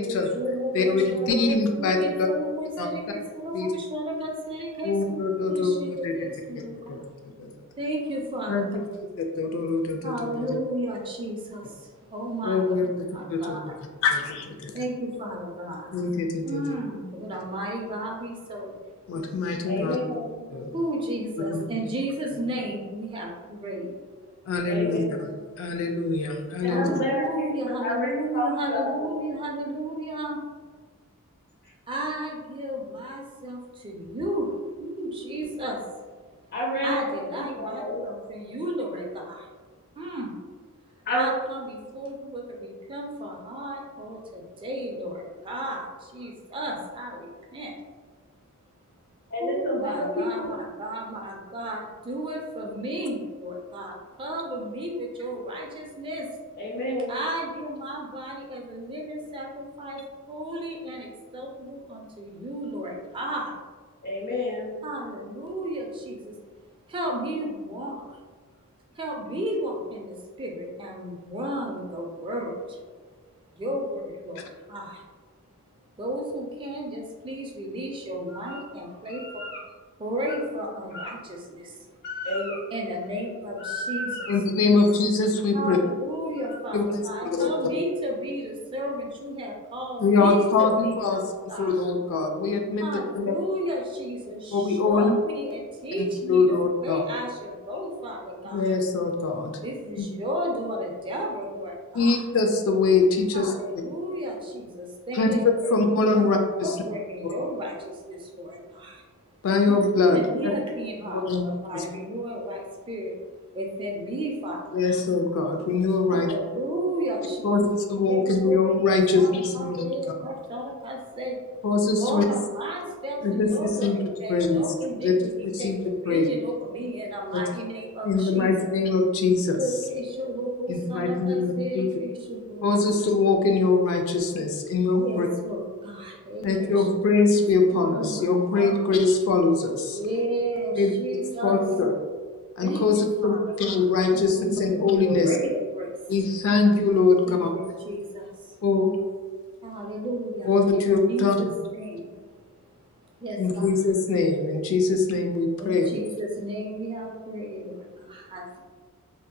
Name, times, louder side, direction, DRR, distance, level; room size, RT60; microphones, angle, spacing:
voice 1, 0.0-5.2 5.5-7.0 7.8-8.7 10.0-12.7 13.1-13.8 14.7-15.9 16.4-18.7 20.7-23.9 26.6-30.4 31.9-35.8 36.8-39.5 40.0-40.3 41.2-47.7 49.4-56.3 57.1-60.0 60.3-63.5 64.8-66.4 66.9-68.2 69.0-72.8 73.6-75.0 76.0-79.4 80.0-81.9 82.7-84.3 85.5-91.8 92.8-96.6 96.8-98.7 99.6-102.2 103.3-105.4 105.7-106.2 106.6-109.0 110.1-113.1 113.5-115.0 116.1-117.7 118.1-118.7 119.1-121.4 122.0-128.5 129.6-132.8 135.0-136.9 137.7-138.2 138.6-138.7 139.9-141.6 142.6-143.0 143.3-144.4 144.7-145.9 147.3-148.6 149.6-152.2 153.2-153.7 155.6-158.6, equal, 20° right, 0 dB, 0.4 m, -33 dB
voice 2, 0.7-2.3 2.8-2.9 3.5-3.7 4.8-6.2 6.9-7.0 7.2-7.5 8.5-8.7 9.4-10.5 12.4-12.9 13.5-13.7 14.0-14.7 15.9-16.6 19.1-20.0 20.5-20.7 21.5-21.6 24.5-25.1 25.6-26.9 84.3-85.8 86.7-87.5 90.0-91.2 91.6-93.3 94.5-95.1 96.3-97.0 98.5-99.5 100.0-100.1 101.9-103.5 105.1-106.7 107.2-107.3 109.4-110.2 111.1-111.5 111.7-111.8 114.7-116.3 117.4-119.9 121.6-122.3 123.2-124.0 124.3-124.6 125.0-125.1 125.5-125.8 126.1-126.3 127.3-127.4 128.0-129.6 130.7-131.9 132.6-135.3 136.4-140.0 140.8-140.9 141.4-141.9 142.6-145.3 146.1-147.5 148.6-148.9 150.5-151.6 153.4-155.9, left 4 dB, 65° left, 4 dB, 0.3 m, -23 dB
voice 3, 19.6-20.4 24.7-25.4 26.6-27.5 27.8-29.1 36.5-38.0 41.1-41.3 49.3-50.6 56.6-57.2 64.0-64.8 78.3-78.6 79.1-79.6 80.3-80.4 80.9-81.1 82.0-82.6 83.6-84.3, left 1 dB, 45° left, -3 dB, 0.7 m, -30 dB
2.6 x 2.6 x 2.2 m, 1.5 s
head